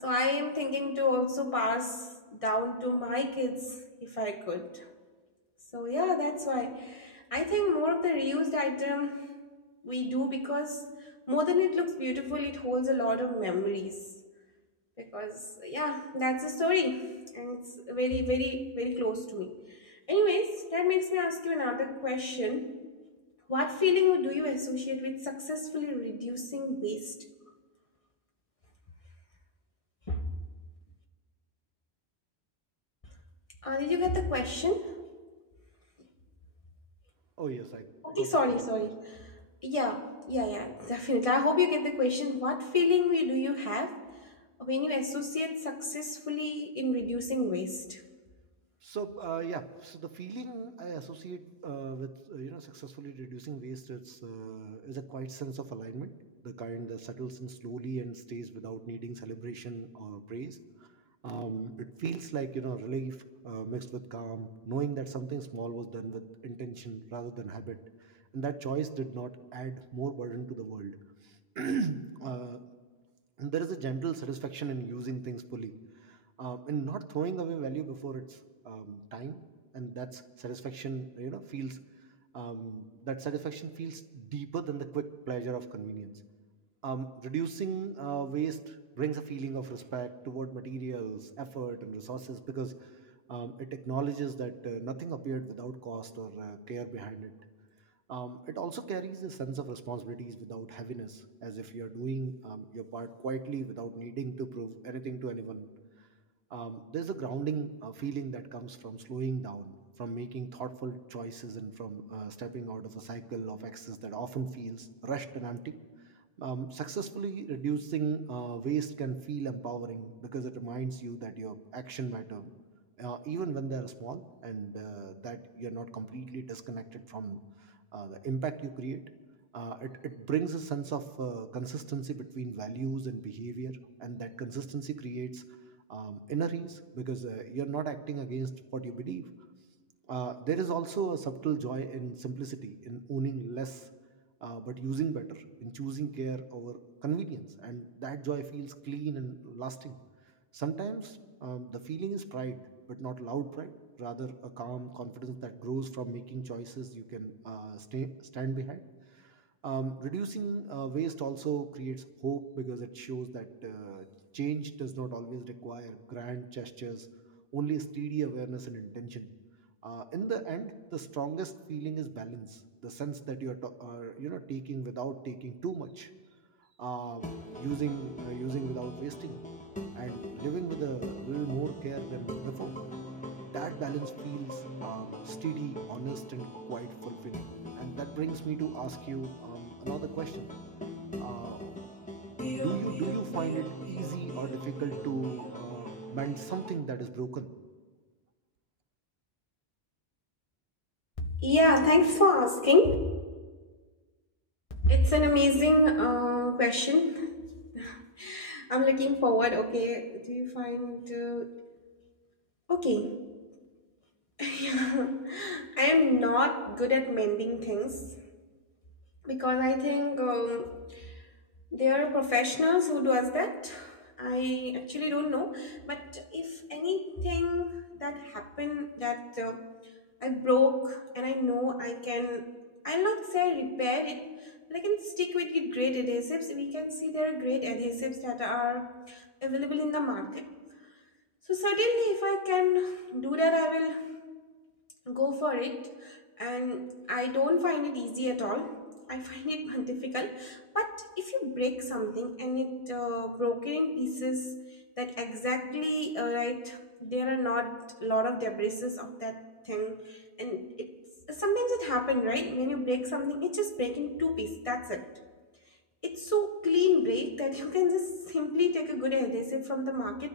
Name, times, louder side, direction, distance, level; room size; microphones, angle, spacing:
voice 1, 0.0-2.1 2.3-3.7 4.0-4.8 5.7-9.3 9.8-10.9 11.3-14.0 15.0-19.6 19.9-22.8 23.5-27.1 30.1-30.3 33.6-35.0 38.0-39.2 39.6-44.0 44.6-48.0 201.2-202.9 204.8-207.3 207.7-211.6 212.7-213.2 214.4-218.1 219.2-221.1 221.7-229.6 230.2-232.6 232.8-240.5 241.5-244.1 245.1-248.8 249.1-254.6 255.0-260.9 261.3-265.1 266.0-270.3, left 2 dB, 35° left, 1.0 m, -29 dB
voice 2, 37.4-38.3 48.8-56.1 56.4-60.6 61.2-71.0 71.2-72.6 73.4-78.4 78.6-79.4 79.7-81.8 82.3-86.2 86.8-92.9 93.3-97.3 98.1-105.7 106.5-115.7 116.4-122.5 123.0-129.0 129.5-133.7 134.0-135.4 135.9-139.2 140.1-143.9 144.4-149.9 150.5-152.6 152.9-153.7 154.0-158.1 158.3-158.8 159.1-164.1 164.3-167.1 167.5-169.3 169.8-176.1 176.8-179.4 179.9-182.7 183.5-187.5 187.8-190.5 191.2-197.5, right 6 dB, 70° right, 0.9 m, -37 dB
sound 1, 177.2-196.8, left 1 dB, 10° left, 1.0 m, -41 dB
29.0 x 12.5 x 2.7 m
omnidirectional pair, 1.1 m